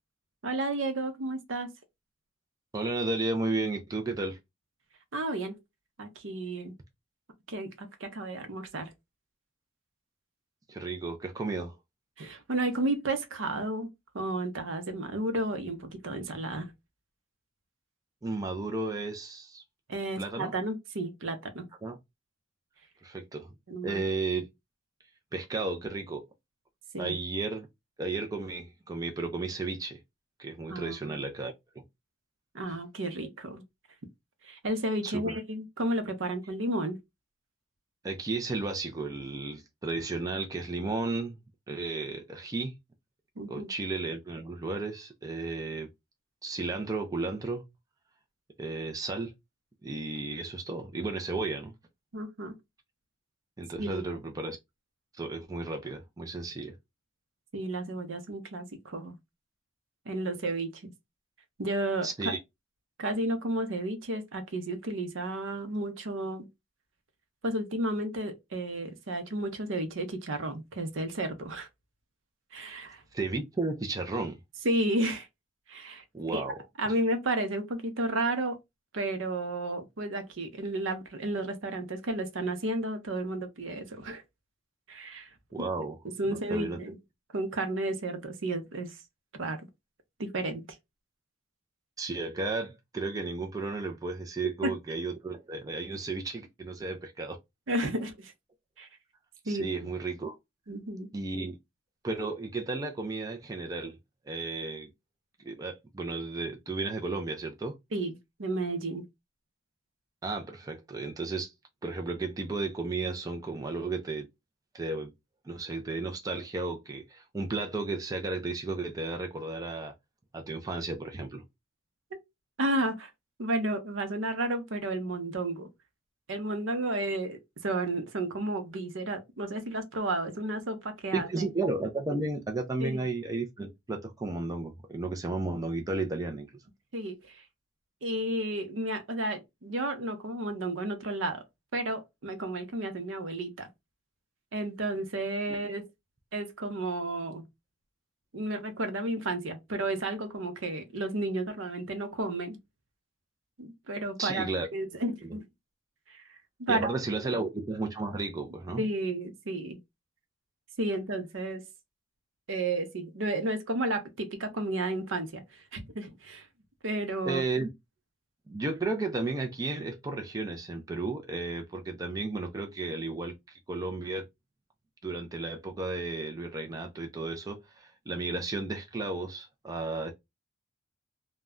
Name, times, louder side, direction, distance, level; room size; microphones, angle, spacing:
voice 1, 0.4-1.7 5.1-5.6 6.0-6.7 7.5-8.9 12.2-13.9 14.1-16.7 19.9-21.7 23.7-24.0 26.9-27.1 30.7-31.2 32.5-33.6 34.4-37.0 43.4-43.7 52.1-52.6 53.8-54.2 57.5-59.2 60.1-60.9 61.6-62.3 63.0-66.5 67.4-71.7 72.5-73.0 74.6-75.3 75.7-76.0 76.3-76.4 76.8-78.6 78.9-84.2 84.9-85.3 86.2-87.0 87.3-89.0 89.4-89.6 90.2-90.6 94.6-94.7 97.7-98.3 98.8-98.9 99.5-99.9 100.7-101.1 107.9-109.0 122.6-123.1 123.4-125.7 126.3-131.5 132.8-133.0 136.9-137.4 138.0-141.4 141.7-143.7 144.5-145.9 146.3-147.4 148.3-152.6 153.6-154.5 154.7-155.4 156.1-156.9 157.2-157.3 158.8-159.8 160.8-161.6 162.5-166.5 166.8-167.4, right 2 dB, 70° right, 0.7 m, -32 dB
voice 2, 2.7-4.4 10.7-11.7 18.2-19.6 20.2-20.5 21.8-22.0 23.0-23.5 23.8-24.5 25.3-26.2 27.0-27.7 28.0-30.0 30.4-31.5 35.0-35.3 38.0-41.4 41.7-42.8 43.5-45.9 46.4-47.7 48.6-49.3 49.8-51.7 53.6-54.6 55.1-56.7 62.0-62.4 72.7-72.8 73.1-74.4 76.1-76.6 85.5-86.0 86.3-86.8 92.0-97.4 99.4-100.4 101.1-101.6 102.0-104.0 104.3-104.9 105.4-107.8 110.2-111.5 111.8-114.3 114.7-115.1 115.5-119.9 120.3-121.4 131.1-136.5 154.2-154.7 156.7-158.8 167.3-167.7 168.5-174.3 175.0-180.1, right 3 dB, 20° right, 0.4 m, -33 dB
2.2 x 2.1 x 3.5 m
head